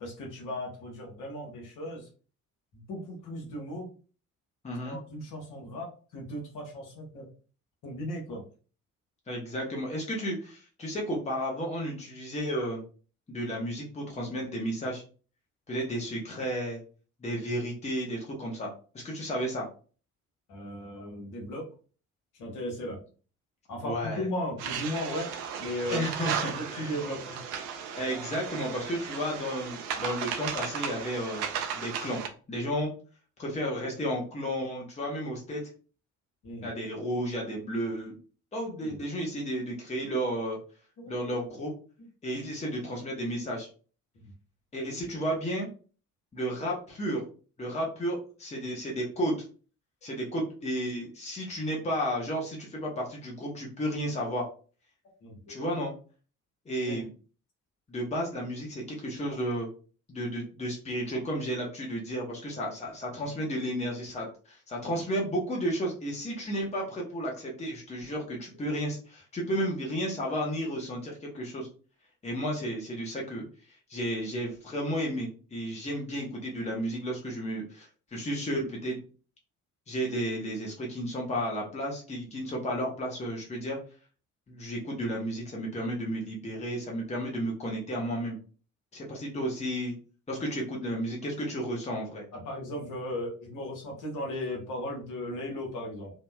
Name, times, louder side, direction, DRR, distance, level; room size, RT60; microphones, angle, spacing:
voice 1, 0.0-2.1 2.9-3.9 4.8-7.3 7.8-8.4 20.5-21.7 22.3-23.0 23.7-25.3 25.6-26.0 26.4-27.4 36.4-36.7 38.8-39.0 41.0-41.1 42.0-42.1 44.2-44.3 55.2-55.6 56.9-57.0 92.3-96.1, left 1 dB, 50° left, -1 dB, 1.0 m, -36 dB
voice 2, 4.6-5.0 9.3-12.8 13.3-15.0 15.7-16.8 17.2-19.7 23.8-24.3 25.9-26.9 27.9-31.5 31.7-32.2 32.5-32.9 33.4-35.6 36.6-38.1 38.5-40.6 41.1-41.7 42.2-43.7 44.7-45.7 46.3-47.2 47.6-49.4 50.0-54.5 55.5-55.9 56.7-57.1 57.9-59.7 60.1-71.7 72.2-73.5 73.9-79.0 79.9-83.8 84.5-88.4 88.9-89.9 90.3-92.2, equal, 15° left, -2 dB, 0.8 m, -32 dB
sound 1, 24.6-32.3, right 7 dB, 60° right, 0.5 m, -35 dB
2.8 x 2.1 x 2.2 m, 0.38 s
figure-of-eight pair, 45°, 40 cm